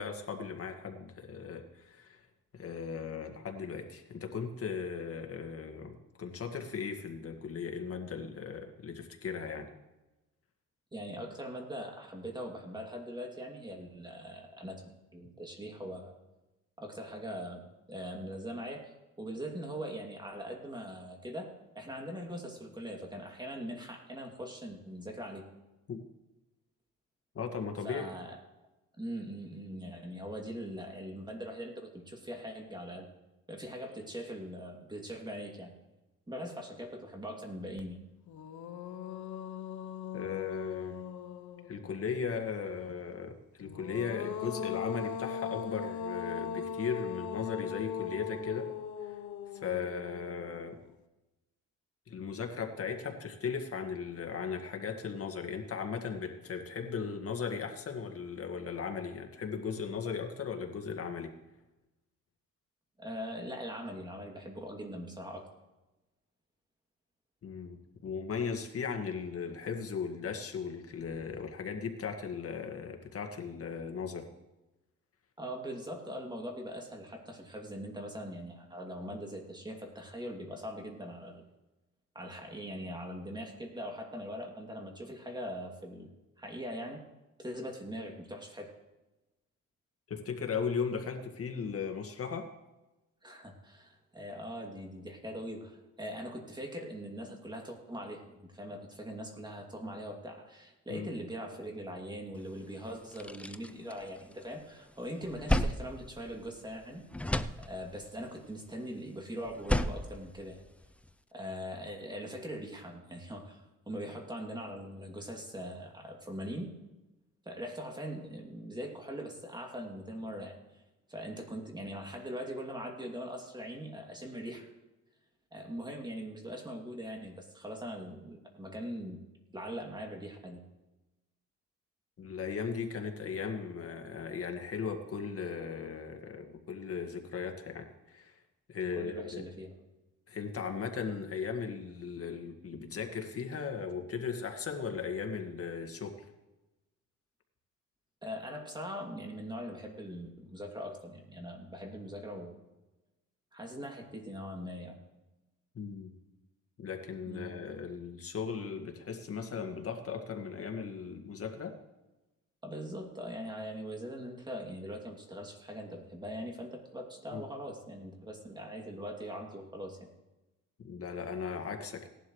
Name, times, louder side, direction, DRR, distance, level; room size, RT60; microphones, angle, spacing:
voice 1, 0.0-2.2 2.5-9.7 25.9-26.0 27.4-28.1 40.1-41.0 41.7-48.7 49.5-50.8 52.1-61.3 67.4-74.3 90.1-92.5 100.9-101.1 132.2-138.3 138.7-139.4 140.3-146.2 155.8-156.1 156.8-161.8 167.3-167.4 170.8-172.1, left 6 dB, 50° left, 4 dB, 1.8 m, -37 dB
voice 2, 10.9-16.1 16.8-25.5 27.8-28.4 29.0-33.1 33.5-35.7 36.3-38.0 63.0-65.5 75.4-81.4 82.1-86.1 86.4-87.1 87.4-88.7 93.2-107.1 107.6-110.6 111.3-116.7 117.5-120.8 121.1-124.7 125.5-129.2 129.5-130.6 138.9-139.7 148.2-152.6 153.5-155.0 157.3-157.5 162.6-170.1, equal, 15° right, 2 dB, 2.6 m, -41 dB
sound 1, 37.8-37.9 38.3-41.9 43.6-50.9, left 7 dB, 75° left, 0.9 m, -39 dB
sound 2, 102.5-102.6 102.9-104.6 105.0-106.8 107.1-108.2 109.4-111.1, left 1 dB, 5° left, 0.4 m, -34 dB
18.0 x 11.5 x 3.2 m, 1.0 s
cardioid pair, 90°, 30 cm